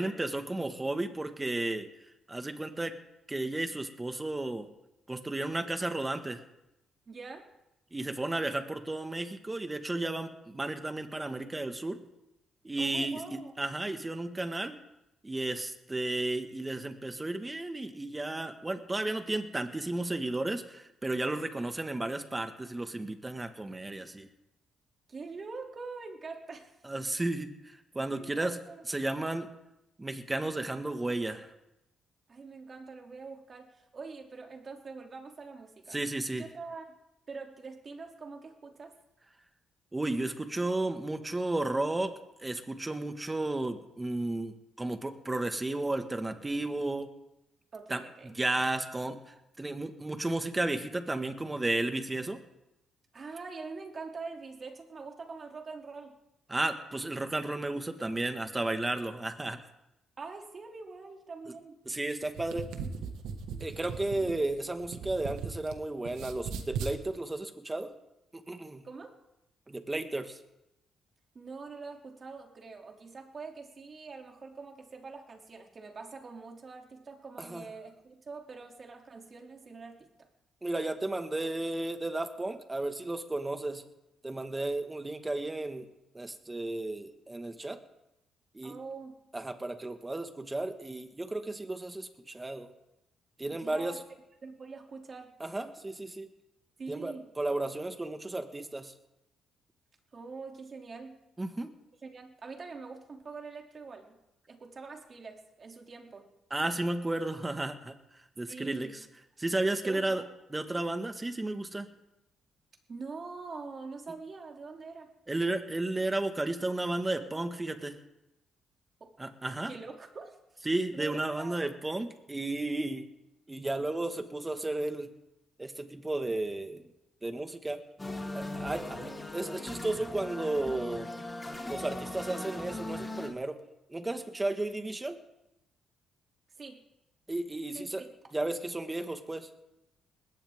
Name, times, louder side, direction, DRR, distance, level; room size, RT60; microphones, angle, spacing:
voice 1, 0.0-1.9 2.3-2.9 3.3-4.7 5.1-6.4 7.9-12.0 12.6-14.7 15.2-24.3 26.8-28.6 28.9-29.5 30.0-31.5 35.9-36.4 39.9-42.1 42.4-47.1 47.9-52.4 56.5-59.6 61.9-62.7 63.6-67.9 68.3-68.8 69.7-70.4 77.4-77.6 80.6-83.8 84.2-85.9 86.1-87.8 88.5-88.8 89.3-92.7 93.4-94.0 95.4-96.3 96.9-98.9 101.4-101.7 106.5-108.0 108.4-108.9 109.4-110.2 110.5-111.9 115.3-118.0 119.2-119.7 120.7-123.0 123.5-125.1 125.6-126.9 127.2-127.8 128.3-131.1 131.7-133.6 133.9-135.2 137.3-138.0 138.3-139.5, right 2 dB, 15° right, 7 dB, 1.7 m, -33 dB
voice 2, 7.1-7.5 12.8-13.5 25.1-26.8 28.2-28.8 32.3-36.0 36.4-37.0 37.3-38.9 47.7-48.4 53.1-56.2 60.2-61.8 68.8-69.1 71.3-80.3 88.6-89.1 93.5-94.0 94.4-95.3 96.8-97.2 100.1-101.2 102.0-104.2 104.5-106.3 108.5-109.0 109.8-110.2 112.9-115.1 119.0-119.1 119.7-120.4 120.9-121.6 128.8-129.3 136.6-136.8 137.7-138.1, right 4 dB, 40° right, 2 dB, 2.8 m, -44 dB
sound 1, 62.2-65.8 66.1-67.0, right 6 dB, 85° right, 1.7 m, -38 dB
sound 2, 128.0-133.3, left 2 dB, 20° left, 2.6 m, -39 dB
20.5 x 17.0 x 3.7 m, 0.89 s
cardioid pair, 90°, 0 cm